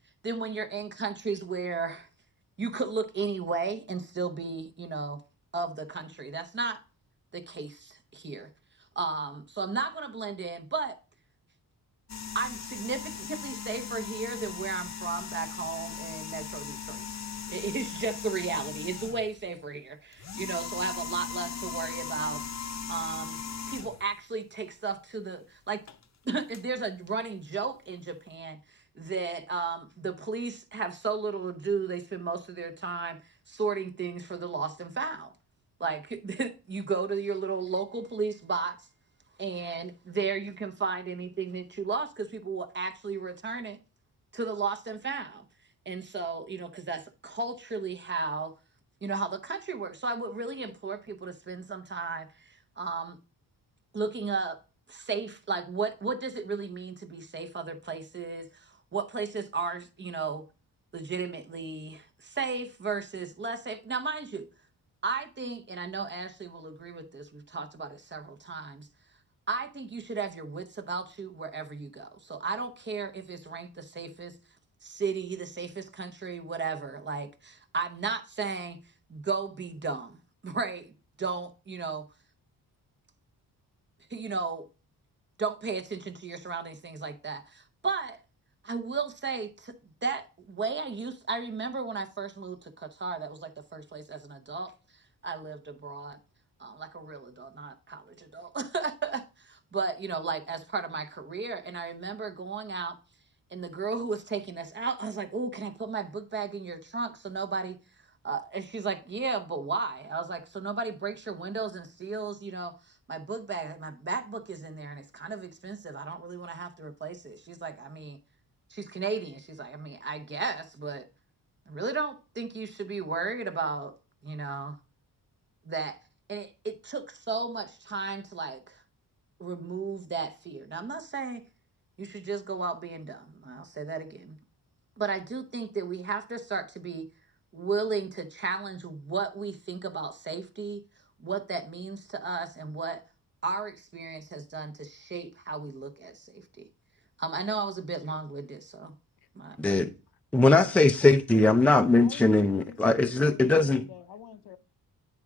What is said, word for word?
than when you're in countries where you could look any way and still be, you know, of the country. That's not the case here. Um, so I'm not going to blend in, but I'm significantly safer here than where I'm from back home in Metro Detroit. It's just the reality. It's way safer here, you know, so I have a lot less to worry about. Um, people actually take stuff to the, like, there's a running joke in Japan that um, the police have so little to do, they spend most of their time sorting things for the lost and found. Like, you go to your little local police box, and there you can find anything that you lost, because people will actually return it to the lost and found. And so, you know, because that's culturally how, you know, how the country works. So I would really implore people to spend some time um, looking up safe, like what, what does it really mean to be safe other places? What places are, you know, legitimately safe versus less safe? Now, mind you, I think, and I know Ashley will agree with this, we've talked about it several times, I think you should have your wits about you wherever you go. So I don't care if it's ranked the safest city, the safest country, whatever. Like, I'm not saying go be dumb, right? Don't, you know, you know, don't pay attention to your surroundings, things like that. But I will say t- that way I used, I remember when I first moved to Qatar, that was like the first place as an adult I lived abroad, um, like a real adult, not college adult. But, you know, like as part of my career. And I remember going out, and the girl who was taking us out, I was like, oh, can I put my book bag in your trunk so nobody, uh, and she's like, yeah, but why? I was like, so nobody breaks your windows and steals, you know, my book bag. My MacBook is in there and it's kind of expensive. I don't really want to have to replace it. She's like, I mean, she's Canadian. She's like, I mean, I guess, but I really don't think you should be worried about, you know, that. And it, it took so much time to like remove that fear. Now, I'm not saying you should just go out being dumb. I'll say that again. But I do think that we have to start to be willing to challenge what we think about safety, what that means to us, and what our experience has done to shape how we look at safety. Um, I know I was a bit long-winded, so. My, That when I say safety, I'm not mentioning like it's just, it doesn't.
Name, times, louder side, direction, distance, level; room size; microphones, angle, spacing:
voice 1, 0.2-2.1 2.6-5.2 5.5-6.8 7.3-8.5 9.0-11.0 12.3-17.0 17.5-22.4 22.9-23.4 23.7-25.8 26.2-33.2 33.5-35.3 35.8-38.8 39.4-43.8 44.3-45.4 45.9-48.5 49.0-53.2 53.9-54.6 54.9-60.4 60.9-64.5 65.0-68.9 69.5-74.3 74.8-78.8 79.1-80.9 81.2-82.0 84.1-84.7 85.4-88.2 88.6-89.8 90.0-94.7 95.2-96.2 96.6-103.0 103.5-107.8 108.2-118.2 118.7-121.1 121.7-124.0 124.2-124.8 125.6-126.0 126.3-128.8 129.4-131.4 132.0-134.4 135.0-137.0 137.5-140.8 141.2-143.0 143.4-146.7 147.2-148.9 149.3-149.6, right 4 dB, 30° right, 0.8 m, -34 dB
sound 1, 12.1-19.4 20.1-24.1 25.9-26.0 26.5-26.6, left 7 dB, 45° left, 0.7 m, -39 dB
voice 2, 149.6-149.9 150.3-153.8, left 2 dB, 5° left, 0.5 m, -21 dB
voice 3, 151.8-153.6 153.9-154.6, left 10 dB, 75° left, 0.8 m, -45 dB
9.3 x 3.6 x 4.8 m
wide cardioid pair, 135°, 39 cm